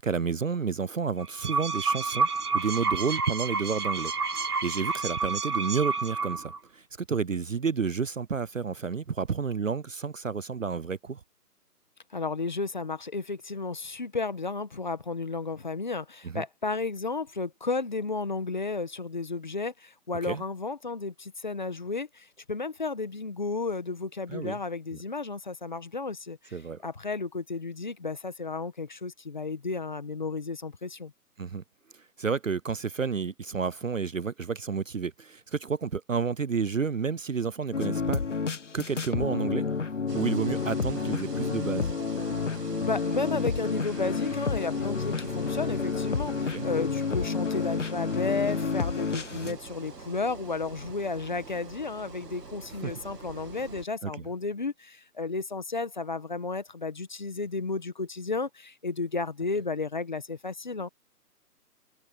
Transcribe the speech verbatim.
qu'à la maison, mes enfants inventent souvent des chansons ou des mots drôles pendant les devoirs d'anglais. Et j'ai vu que ça leur permettait de mieux retenir comme ça. Est-ce que tu aurais des idées de jeux sympas à faire en famille pour apprendre une langue sans que ça ressemble à un vrai cours? Alors les jeux, ça marche effectivement super bien hein, pour apprendre une langue en famille. Mhm. Bah, par exemple, colle des mots en anglais euh, sur des objets ou Ok. alors invente hein, des petites scènes à jouer. Tu peux même faire des bingos euh, de Ah vocabulaire oui, avec des images, hein, ça, ça marche bien aussi. c'est vrai. Après, le côté ludique, bah, ça, c'est vraiment quelque chose qui va aider hein, à mémoriser sans pression. Mhm. C'est vrai que quand c'est fun, ils, ils sont à fond et je les vois, je vois qu'ils sont motivés. Est-ce que tu crois qu'on peut inventer des jeux même si les enfants ne connaissent pas que quelques mots en anglais ou il vaut mieux attendre qu'ils aient plus de base? Bah, même avec un niveau basique, hein, il y a plein de jeux qui fonctionnent effectivement. Ok. Euh, tu peux chanter l'alphabet, faire des devinettes sur les couleurs ou alors jouer à Jacadie hein, avec des consignes simples en anglais. Déjà, c'est un Ok. bon début. Euh, l'essentiel, ça va vraiment être bah, d'utiliser des mots du quotidien et de garder bah, les règles assez faciles, hein.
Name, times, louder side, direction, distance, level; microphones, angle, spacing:
voice 1, 0.0-4.1 4.4-11.2 16.2-16.4 20.2-20.4 24.3-24.6 26.5-26.8 31.4-31.6 32.2-38.2 38.7-39.6 40.1-41.9 46.5-46.7 49.4-49.6 52.8-52.9 54.0-54.1, right 5 dB, 55° right, 0.7 m, -30 dB
sound 1, 1.2-6.6, right 4 dB, 70° right, 2.2 m, -29 dB
voice 2, 12.1-31.1 42.8-60.9, left 3 dB, 30° left, 1.6 m, -33 dB
sound 2, 37.7-49.5, left 5 dB, 50° left, 1.5 m, -30 dB
sound 3, 40.1-53.8, right 4 dB, 90° right, 2.8 m, -44 dB
hypercardioid pair, 180°, 47 cm